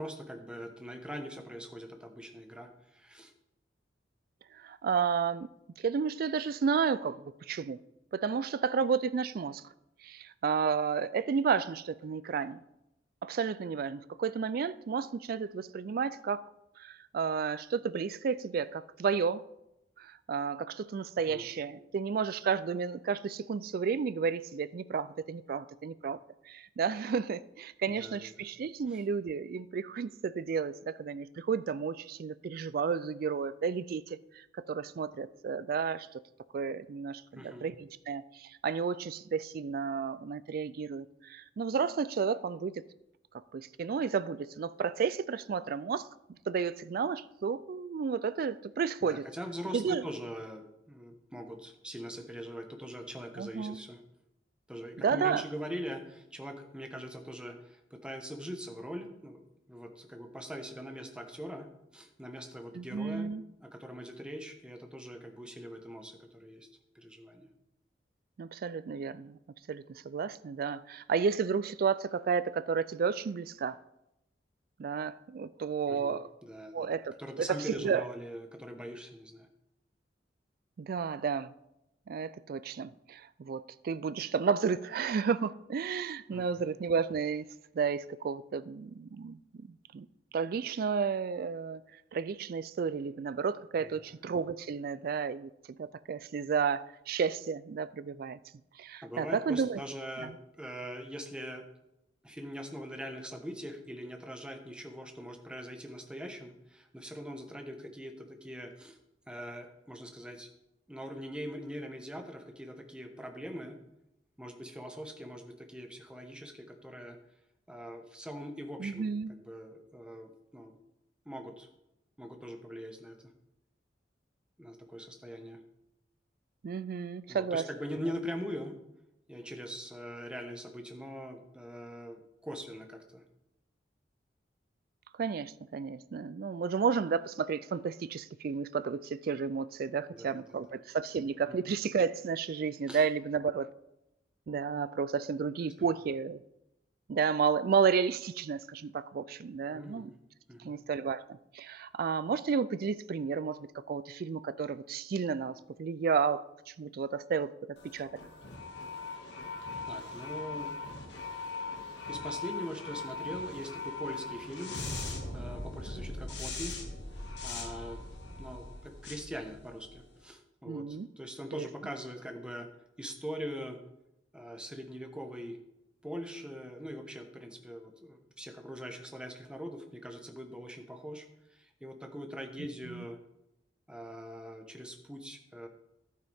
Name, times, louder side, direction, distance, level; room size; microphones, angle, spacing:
voice 1, 0.0-3.3 21.2-21.5 28.0-28.3 28.9-29.0 37.4-37.7 49.0-54.0 54.7-59.4 59.7-61.7 61.9-63.3 63.6-66.7 66.9-67.5 75.9-76.9 77.2-79.5 86.3-86.7 93.8-93.9 99.0-101.6 102.2-109.0 109.3-110.5 110.9-113.8 114.4-117.2 117.7-120.7 121.2-121.7 122.2-123.2 124.6-125.6 127.3-128.7 129.3-133.2 140.1-140.6 141.5-141.7 142.9-143.0 145.8-145.9 149.7-150.1 150.5-150.8 159.8-160.7 162.1-164.8 165.3-166.7 167.4-168.0 168.4-172.7 173.0-173.8 174.3-175.6 176.0-183.2 183.9-185.7, equal, 5° right, 1.1 m, -42 dB
voice 2, 4.5-5.5 5.8-7.8 8.1-9.6 10.0-12.6 13.2-16.5 16.8-19.4 20.0-26.2 26.5-36.1 36.5-42.8 43.5-46.1 46.5-49.3 49.7-50.0 53.4-53.8 55.0-55.4 62.7-63.4 68.4-69.4 69.7-73.8 74.8-76.3 76.7-78.0 80.8-81.5 82.1-87.4 87.7-89.4 89.7-90.1 90.3-91.8 92.1-95.5 95.8-98.4 98.8-99.8 100.2-100.3 118.8-119.3 126.6-127.6 135.2-143.7 144.5-146.4 147.1-150.1 150.6-158.1 170.7-171.1 171.6-171.7 182.9-183.1, right 6 dB, 55° right, 0.3 m, -32 dB
sound 1, 157.8-170.1, left 3 dB, 75° left, 1.8 m, -40 dB
11.5 x 9.4 x 3.5 m
head